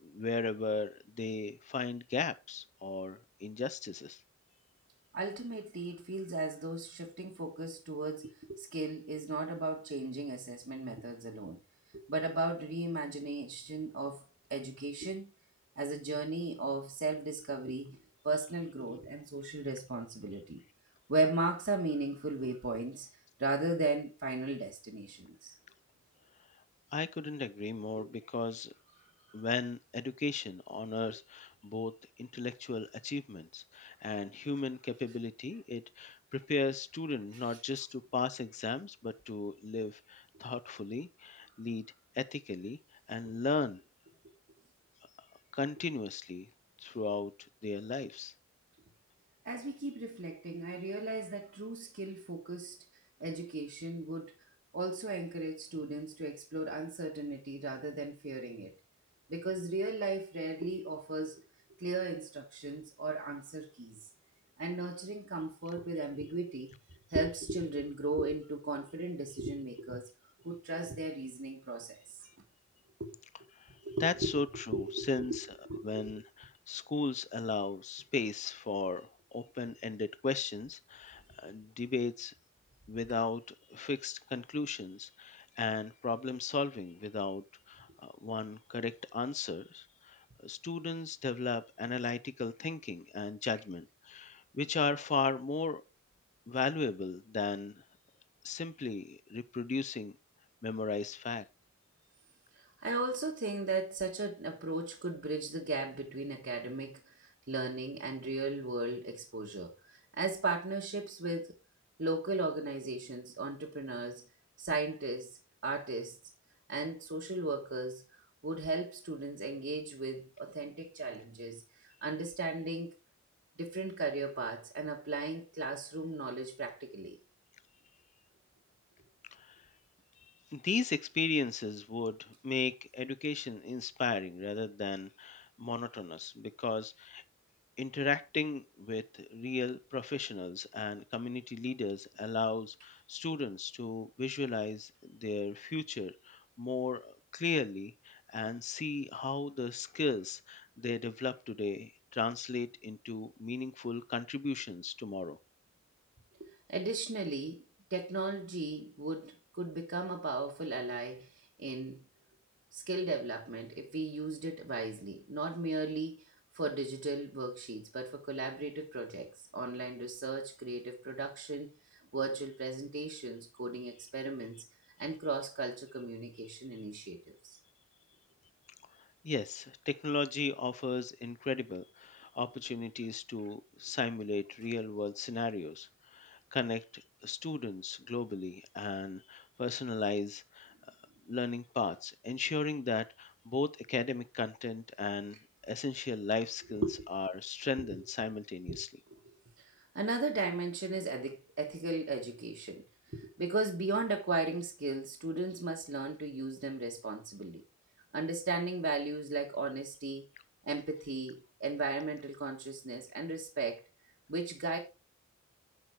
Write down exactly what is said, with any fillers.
wherever they find gaps or injustices. Ultimately, it feels as though shifting focus towards skill is not about changing assessment methods alone, but about reimagination of education as a journey of self discovery, personal growth, and social responsibility, where marks are meaningful waypoints rather than final destinations. I couldn't agree more because when education honors both intellectual achievements and human capability, it prepares students not just to pass exams but to live thoughtfully, lead ethically, and learn continuously throughout their lives. As we keep reflecting, I realize that true skill focused education would also encourage students to explore uncertainty rather than fearing it. Because real life rarely offers clear instructions or answer keys, and nurturing comfort with ambiguity helps children grow into confident decision makers who trust their reasoning process. That's so true, since uh, when schools allow space for open ended questions, uh, debates without fixed conclusions, and problem solving without uh, one correct answer, students develop analytical thinking and judgment, which are far more valuable than simply reproducing memorized facts. I also think that such an approach could bridge the gap between academic learning and real world exposure, as partnerships with local organizations, entrepreneurs, scientists, artists, and social workers would help students engage with authentic challenges, understanding different career paths, and applying classroom knowledge practically. These experiences would make education inspiring rather than monotonous because interacting with real professionals and community leaders allows students to visualize their future more clearly and see how the skills they develop today translate into meaningful contributions tomorrow. Additionally, technology would could become a powerful ally in skill development if we used it wisely, not merely for digital worksheets but for collaborative projects, online research, creative production, virtual presentations, coding experiments, and cross-culture communication initiatives. Yes, technology offers incredible opportunities to simulate real world scenarios, connect students globally, and personalize uh, learning paths, ensuring that both academic content and essential life skills are strengthened simultaneously. Another dimension is ethi- ethical education. Because beyond acquiring skills, students must learn to use them responsibly. Understanding values like honesty, empathy, environmental consciousness, and respect, which guide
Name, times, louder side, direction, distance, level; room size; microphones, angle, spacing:
voice 1, 0.0-4.2 26.9-28.7 29.3-31.9 32.2-41.9 42.1-42.8 43.1-43.8 45.5-46.5 46.8-47.3 47.6-48.3 73.6-73.7 74.0-75.5 75.8-82.3 82.9-95.8 96.5-97.8 98.4-100.1 100.6-101.4 129.3-129.6 130.5-137.2 137.8-155.4 179.2-190.7 191.3-195.4 195.6-198.9, left 4 dB, 35° left, 0.5 m, -36 dB
voice 2, 5.1-11.6 11.9-14.2 14.5-15.3 15.8-18.0 18.2-20.6 21.1-23.1 23.4-25.5 27.9-28.1 37.3-37.6 49.4-52.8 53.2-54.3 54.7-58.7 59.3-61.4 61.8-64.0 64.6-66.7 67.1-70.1 70.4-72.0 73.0-73.1 73.8-74.3 74.7-75.4 75.7-76.1 102.5-111.5 112.0-114.2 114.6-116.2 116.7-118.0 118.4-122.9 123.6-127.2 156.4-157.6 157.9-162.0 162.7-174.6 175.0-177.2 177.4-177.6 196.8-197.0 197.8-197.9 198.7-198.8 199.6-207.6 208.1-210.2 210.6-213.8 214.3-214.8, right 3 dB, 60° right, 1.4 m, -36 dB
10.0 x 6.0 x 4.7 m
head